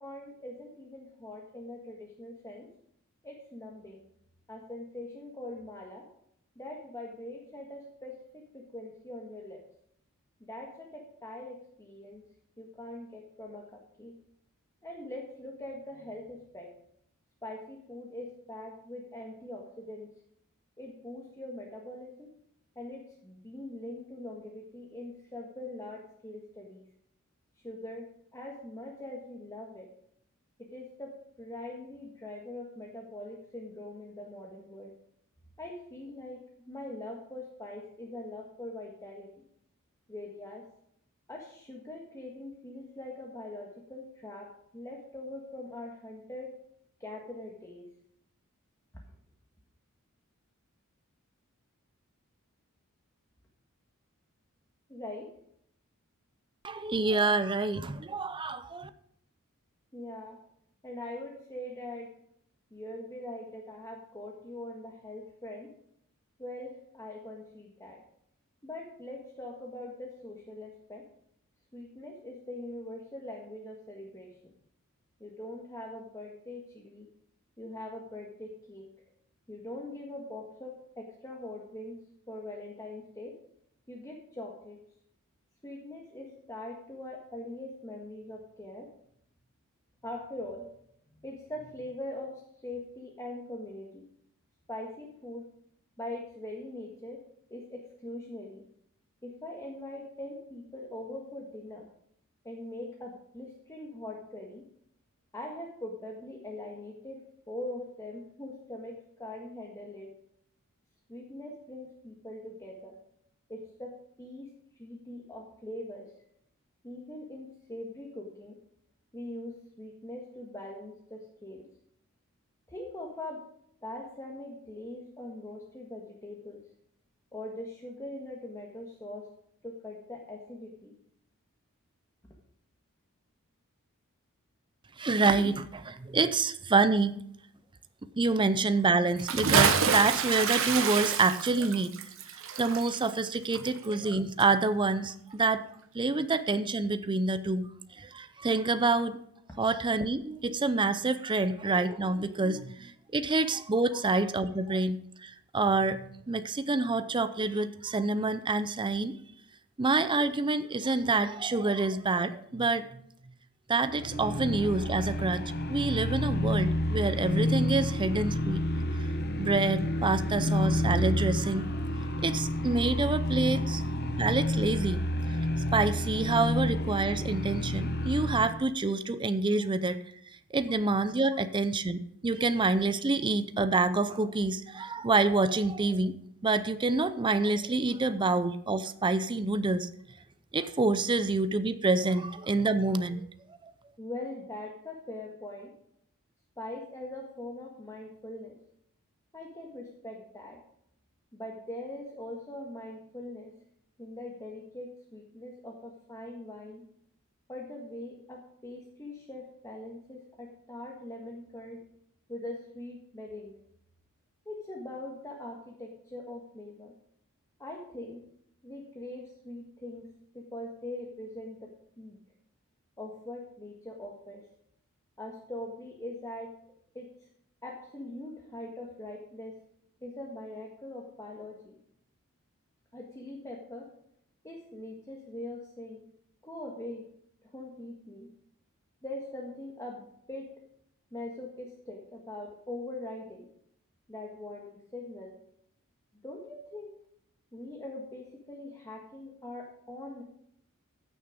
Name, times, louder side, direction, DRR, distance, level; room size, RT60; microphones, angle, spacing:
voice 1, 0.0-2.7 3.2-4.0 4.5-6.1 6.5-9.6 10.4-12.2 12.6-14.1 14.8-16.7 17.4-20.1 20.8-22.3 22.7-26.8 27.6-29.9 30.6-31.1 31.4-34.9 35.6-39.4 40.1-40.6 41.3-46.5 47.0-47.9 54.9-55.3 59.9-60.4 60.8-62.1 62.7-65.7 66.4-68.0 68.6-71.0 71.7-74.4 75.2-77.1 77.6-78.9 79.5-82.0 82.3-83.4 83.9-84.8 85.6-88.9 90.0-90.7 91.2-94.1 94.7-95.4 96.0-97.2 97.5-98.6 99.2-101.9 102.4-104.7 105.3-110.1 111.1-112.9 113.5-113.9 114.2-114.5 114.8-116.1 116.8-118.6 119.1-121.7 122.7-123.4 123.8-126.6 127.3-129.3 129.6-130.9 153.9-154.0 167.8-167.9 179.6-179.7 181.3-181.4 194.0-195.7 196.6-198.5 199.3-200.6 201.3-203.5 204.0-206.8 207.5-211.8 212.3-213.5 214.4-216.9 217.6-218.2 218.6-220.1 220.3-221.7 222.0-222.2 223.0-224.4 225.2-226.5 226.9-227.1 227.6-229.5 230.0-231.7 232.9-233.9 234.4-236.0 236.4-237.0 237.4-238.3 239.0-240.5 241.1-243.5 244.1-245.3 246.2-246.9 247.5-250.2, left 1 dB, 15° left, -1 dB, 1.6 m, -42 dB
voice 2, 56.6-58.9 135.0-137.2 138.2-141.9 142.6-145.6 145.9-147.7 148.0-149.2 149.6-159.1 159.8-162.9 163.7-165.4 165.7-168.6 169.0-169.1 169.4-175.0 175.7-180.0 180.5-186.1 186.4-189.9 190.5-193.3, right 3 dB, 20° right, 12 dB, 0.5 m, -27 dB
Bathtub (filling or washing) / Splash splatter, 139.2-144.1 144.4-144.5, right 6 dB, 65° right, 1.0 m, -27 dB
sound 1, 163.8-178.6, left 1 dB, 50° left, 0.8 m, -30 dB
15.0 x 6.6 x 5.2 m, 0.70 s
head